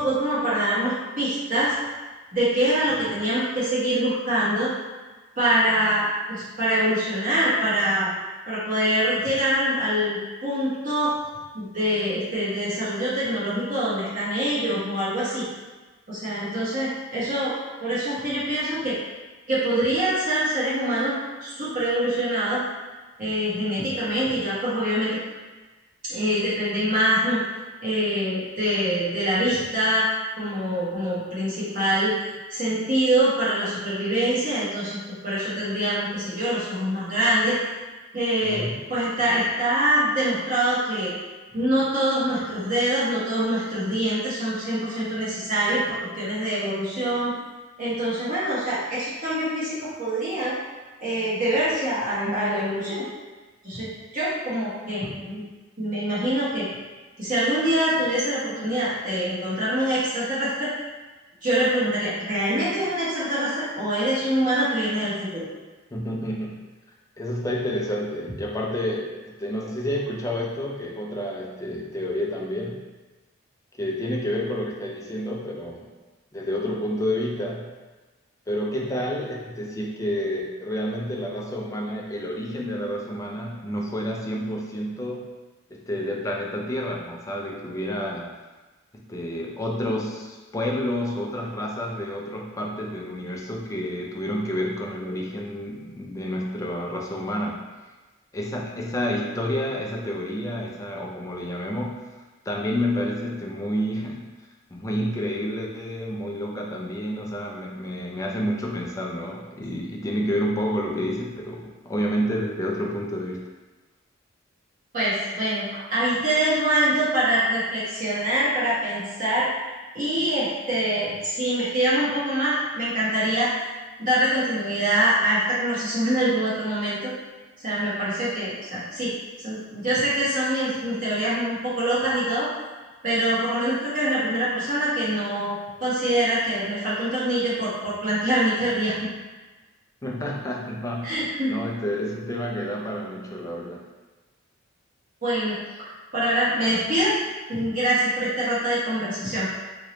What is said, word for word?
Fue como para darnos pistas de qué era lo que teníamos que seguir buscando para, pues, para evolucionar, para, para poder llegar al, al punto de, de, de desarrollo tecnológico donde están ellos o algo así. O sea, entonces, eso, por eso es que yo pienso que, que podrían ser seres humanos súper evolucionados eh, genéticamente, y ya pues obviamente eh, dependen más eh, de, de la vista como, como principal sentido para la supervivencia. Entonces pues por eso tendríamos, qué sé yo, los ojos más grandes. Eh, pues está, está demostrado que no todos nuestros dedos, no todos nuestros dientes son cien por ciento necesarios por cuestiones de evolución. Entonces, bueno, o sea, esos cambios físicos podrían eh, deberse a, a la evolución. Entonces, yo como que me imagino que, que si algún día tuviese la oportunidad de encontrarme un extraterrestre, yo le preguntaría, ¿realmente es un extraterrestre o eres un humano que viene del futuro? Eso está interesante. Y aparte, este, no sé si has escuchado esto, que es otra este, teoría también, que tiene que ver con lo que estás diciendo, pero desde otro punto de vista. Pero ¿qué tal este, si es que realmente la raza humana, el origen de la raza humana, no fuera cien por ciento este, del planeta Tierra? O sea, de que hubiera este, otros pueblos, otras razas de otras partes del universo que tuvieron que ver con el origen de nuestra raza humana. Esa, esa historia, esa teoría, esa, o como le llamemos, también me parece este, muy, muy increíble, muy loca también, o sea, me, me, me hace mucho pensar, ¿no? Y, y tiene que ver un poco con lo que dices, pero obviamente desde otro punto de vista. Pues bueno, ahí te dejo algo para reflexionar, para pensar, y este, si investigamos un poco más, me encantaría darle continuidad a esta conversación en algún otro momento. O sea, me parece que, o sea, sí, son, yo sé que son mis, mis teorías un poco locas y todo, pero por lo menos creo que eres la primera persona que no considera que me falta un tornillo por, por plantear mi teoría. no, no, este es un tema que da para mucho, la verdad. Bueno, por ahora me despido. Gracias por este rato de conversación.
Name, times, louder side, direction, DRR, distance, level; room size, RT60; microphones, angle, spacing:
voice 1, 0.0-1.7 2.3-4.7 5.4-8.1 8.5-11.1 11.5-15.4 16.1-17.5 17.8-19.0 19.5-22.6 23.2-25.1 26.1-27.4 27.8-37.6 38.1-41.1 41.5-47.4 47.8-50.6 51.0-53.0 53.6-53.9 54.1-55.4 55.8-56.7 57.2-60.7 61.4-65.4 114.9-119.5 119.9-123.6 124.0-127.1 127.6-129.1 129.4-132.5 133.0-139.0 141.0-141.5 145.2-147.1 147.5-149.5, right 1 dB, 40° right, -9 dB, 1.1 m, -24 dB
voice 2, 65.9-66.6 67.2-72.8 73.8-75.9 76.3-77.7 78.5-85.3 85.7-88.3 88.9-97.6 98.3-102.0 102.5-104.3 104.7-113.4 140.0-143.9, equal, 15° left, -1 dB, 0.3 m, -29 dB
2.9 x 2.7 x 3.0 m, 1.2 s
head